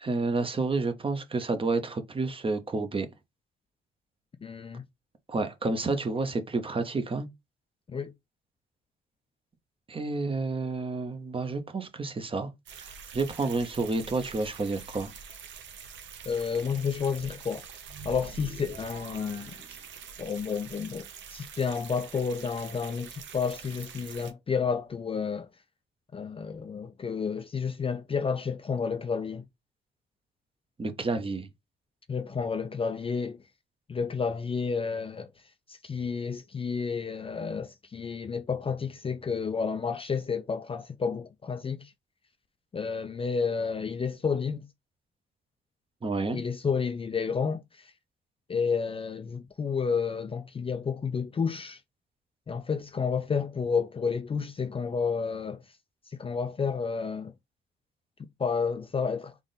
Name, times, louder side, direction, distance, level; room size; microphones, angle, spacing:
voice 1, 0.0-3.1 5.3-7.3 9.9-12.5 12.8-15.1 30.8-31.5 46.0-46.4, right 3 dB, 25° right, 0.8 m, -30 dB
voice 2, 4.4-4.8 7.9-8.1 16.3-17.6 18.0-19.5 20.2-25.5 26.1-29.4 32.1-33.4 33.9-35.3 35.7-41.9 42.7-44.6 46.3-47.9 48.5-51.8 52.5-55.6 56.1-57.3 58.4-59.3, left 5 dB, 30° left, 0.4 m, -31 dB
sound 1, 12.7-24.3, right 7 dB, 70° right, 0.8 m, -46 dB
sound 2, 17.9-20.4, right 3 dB, 40° right, 1.5 m, -46 dB
3.6 x 2.5 x 3.9 m
cardioid pair, 90°, 20 cm